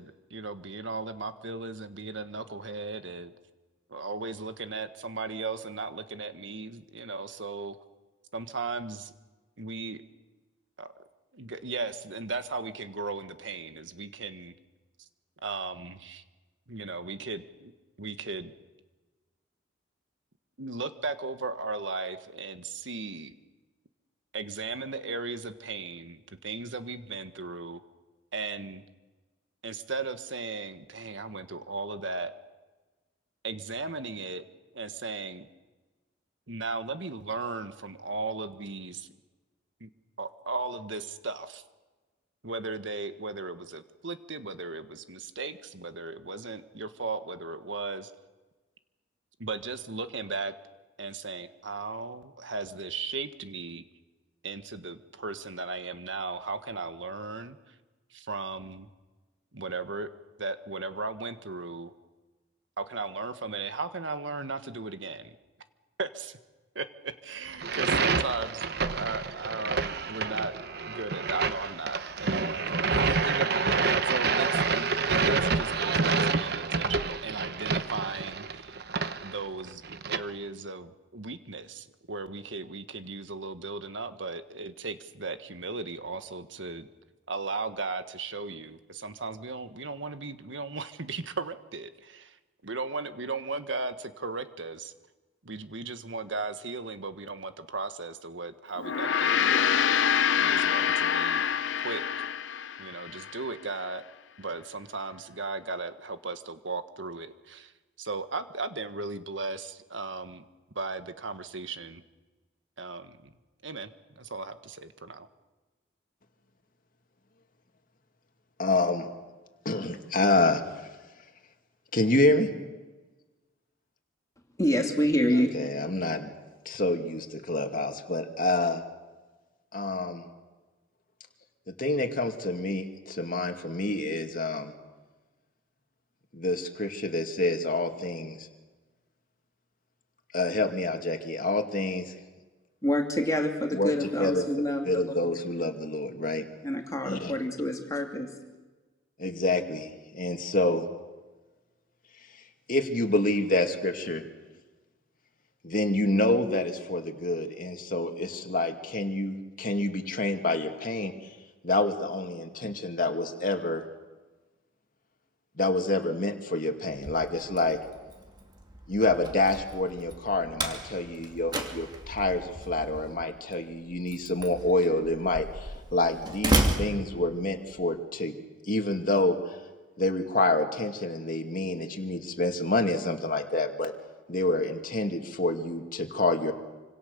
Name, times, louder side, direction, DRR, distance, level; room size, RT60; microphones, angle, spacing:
voice 1, 0.0-3.3 3.9-7.8 8.3-9.1 9.6-10.0 10.8-10.9 11.3-14.5 15.4-16.2 16.7-17.7 18.0-18.5 20.6-23.3 24.3-27.8 28.3-28.8 29.6-32.3 33.4-34.4 34.7-35.5 36.5-39.1 39.8-39.9 40.2-41.6 42.4-48.1 49.4-50.5 51.0-53.8 54.4-57.6 58.1-58.9 59.5-60.1 60.4-61.9 62.8-65.3 66.0-66.4 66.7-70.6 70.9-78.8 79.2-79.8 80.1-86.9 87.3-92.4 92.6-94.9 95.4-100.0 100.4-101.4 101.8-102.0 102.8-104.0 104.4-107.7 108.0-110.4 110.7-112.0 112.8-113.3 113.6-113.9 114.2-115.3, right 3 dB, 85° right, 10 dB, 1.6 m, -36 dB
sound 1, 67.5-80.2, right 4 dB, 55° right, 1.1 m, -28 dB
Gong, 98.8-103.4, left 8 dB, 80° left, 0.7 m, -26 dB
voice 2, 118.6-119.1 119.6-120.9 121.9-122.5 125.4-126.3 126.7-128.8 129.7-130.2 131.7-134.7 136.3-138.5 140.3-142.1 143.7-143.9 144.2-144.5 144.8-146.4 147.0-147.3 149.2-150.9 152.7-154.2 155.6-161.1 161.6-163.8 165.6-167.8 168.9-178.4 178.7-179.4 180.0-183.9 184.3-186.5, left 2 dB, 45° left, 5 dB, 2.4 m, -27 dB
voice 3, 124.6-125.6 142.8-145.1 146.6-148.3, equal, 15° left, 3 dB, 2.6 m, -27 dB
Slam, 166.9-177.8, right 1 dB, 25° right, 2.6 m, -34 dB
28.0 x 26.0 x 6.9 m, 1.2 s
head